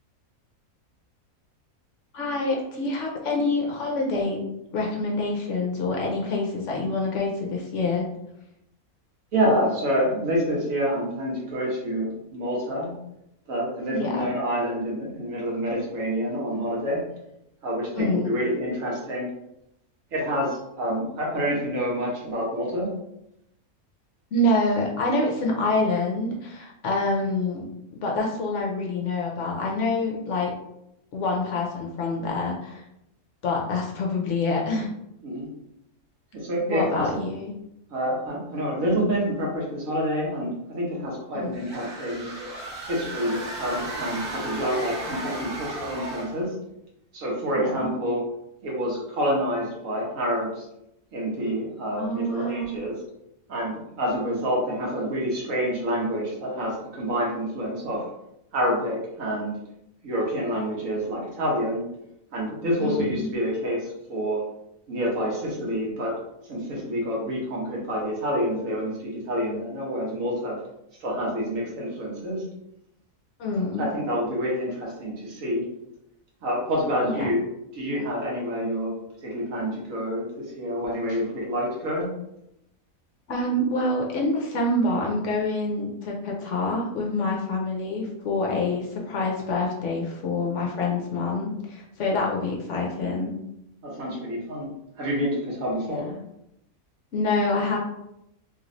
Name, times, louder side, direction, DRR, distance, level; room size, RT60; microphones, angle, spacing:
voice 1, 2.1-4.4 4.7-8.0 13.9-14.3 18.0-18.4 24.3-27.7 27.9-30.5 31.1-32.8 33.4-34.9 36.7-37.5 41.3-41.6 47.5-47.9 52.0-52.8 62.8-63.3 73.4-73.9 77.0-77.3 83.3-93.3 95.9-96.1 97.1-97.8, left 2 dB, 65° left, -1 dB, 0.9 m, -26 dB
voice 2, 9.3-12.9 13.5-17.0 17.6-19.3 20.1-22.9 35.2-35.5 36.3-37.1 37.9-42.3 42.9-46.6 47.1-48.3 48.6-50.6 51.1-53.0 53.5-58.1 58.5-59.6 60.0-61.9 62.3-64.4 64.9-66.2 66.5-70.6 71.0-72.5 73.8-75.7 76.4-77.4 77.7-82.1 93.8-94.7 95.0-96.1, equal, 65° right, -3 dB, 1.3 m, -27 dB
sound 1, 41.5-46.5, right 1 dB, 50° right, 0.8 m, -35 dB
3.1 x 3.0 x 2.6 m, 0.82 s
omnidirectional pair, 1.5 m